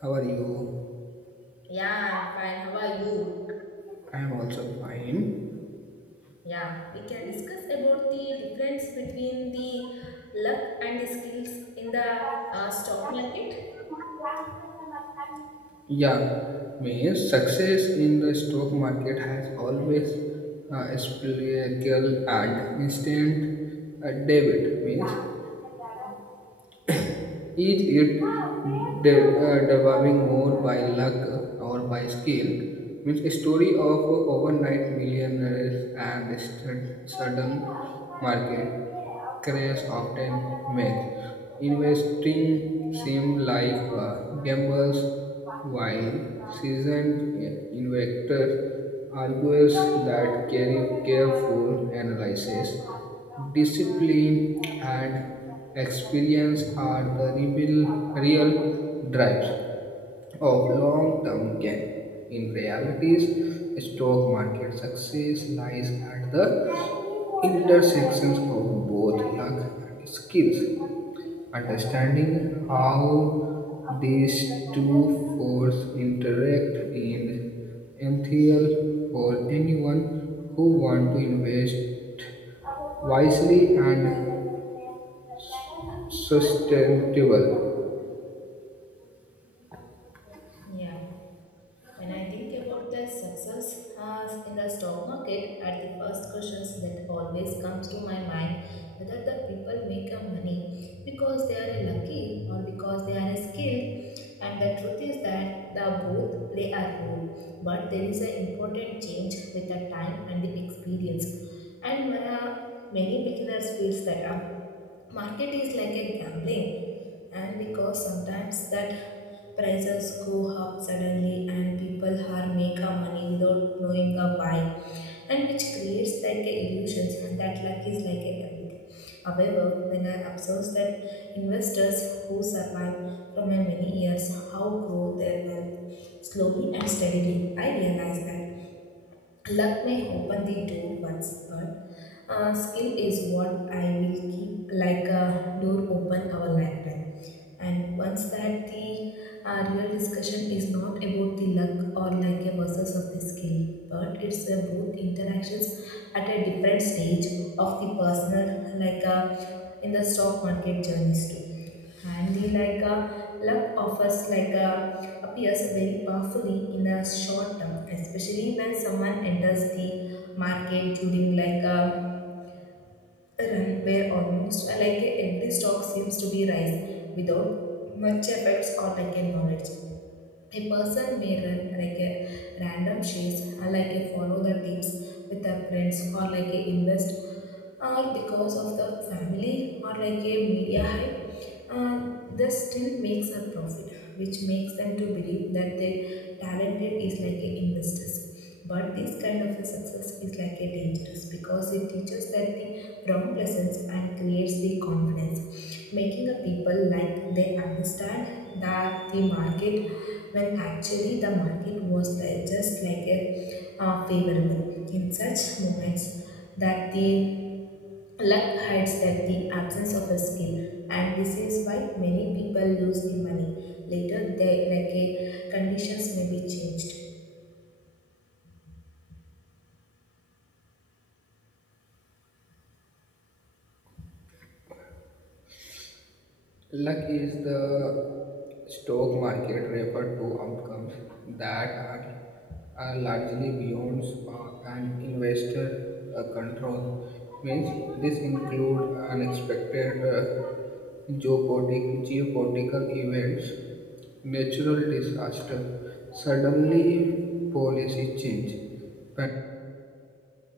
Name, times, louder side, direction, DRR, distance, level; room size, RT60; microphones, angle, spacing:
voice 1, 0.0-0.7 2.1-2.2 4.1-5.3 7.2-7.3 12.2-12.5 13.0-13.1 13.9-15.4 15.9-16.3 16.8-20.1 20.7-23.4 24.0-25.3 25.6-26.2 26.9-27.1 27.6-32.5 33.0-45.0 45.5-48.5 49.1-53.0 53.3-55.2 55.5-58.7 59.0-59.6 60.4-61.8 62.3-69.7 70.0-70.9 71.2-73.3 73.8-77.4 78.0-78.7 79.1-80.1 80.6-81.7 82.2-82.3 82.6-85.0 85.3-88.1 89.7-89.8 90.3-90.4 92.1-92.2 235.6-235.9 236.7-238.0 238.7-240.9 241.3-242.0 242.8-245.7 246.1-246.8 247.3-250.5 251.1-253.5 254.2-255.6 256.1-257.2 257.5-258.4 259.2-259.3, equal, 10° right, 2 dB, 1.4 m, -25 dB
voice 2, 1.7-3.4 6.4-13.6 90.6-91.0 92.0-112.6 112.9-114.5 115.1-116.7 117.3-119.1 119.6-138.4 139.4-147.3 147.6-159.5 159.8-172.0 173.4-177.6 177.9-179.8 180.5-217.3 218.2-227.0, left 1 dB, 70° left, 4 dB, 1.2 m, -28 dB
13.5 x 5.7 x 7.9 m, 2.4 s
head